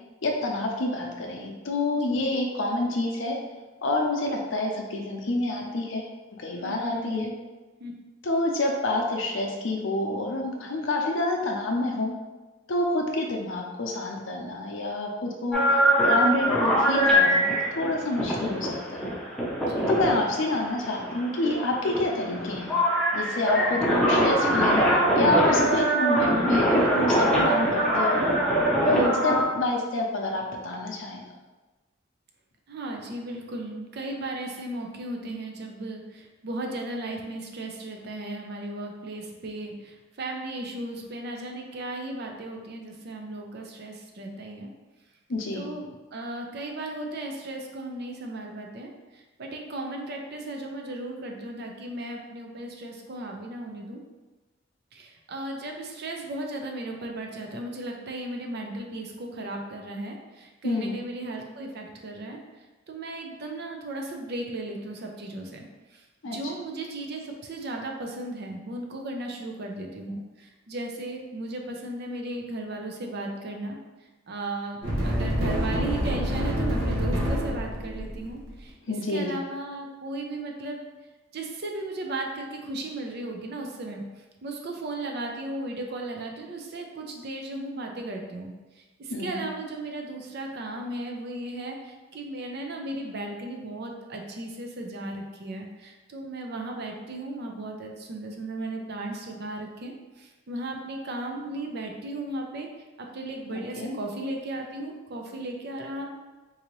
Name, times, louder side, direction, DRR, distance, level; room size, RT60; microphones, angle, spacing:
voice 1, 0.2-3.4 3.8-6.0 6.4-7.3 8.2-12.1 12.7-19.1 19.9-22.7 23.1-24.8 25.1-28.3 28.8-31.2 45.3-45.7 60.6-61.0 66.2-66.4 78.9-79.3 89.1-89.4 103.5-104.0, left 2 dB, 70° left, 1 dB, 0.6 m, -28 dB
voice 2, 6.6-7.3 7.8-7.9 19.6-20.0 28.9-29.2 32.7-44.7 45.5-54.0 54.9-62.4 62.9-73.8 74.3-80.8 81.3-84.0 84.4-102.7 103.0-106.1, right 2 dB, 55° right, 2 dB, 0.5 m, -36 dB
sound 1, 15.5-29.4, equal, 5° left, 0.7 m, -23 dB
sound 2, 74.8-78.5, equal, 75° right, 0.9 m, -27 dB
3.9 x 2.7 x 3.0 m, 1.2 s
head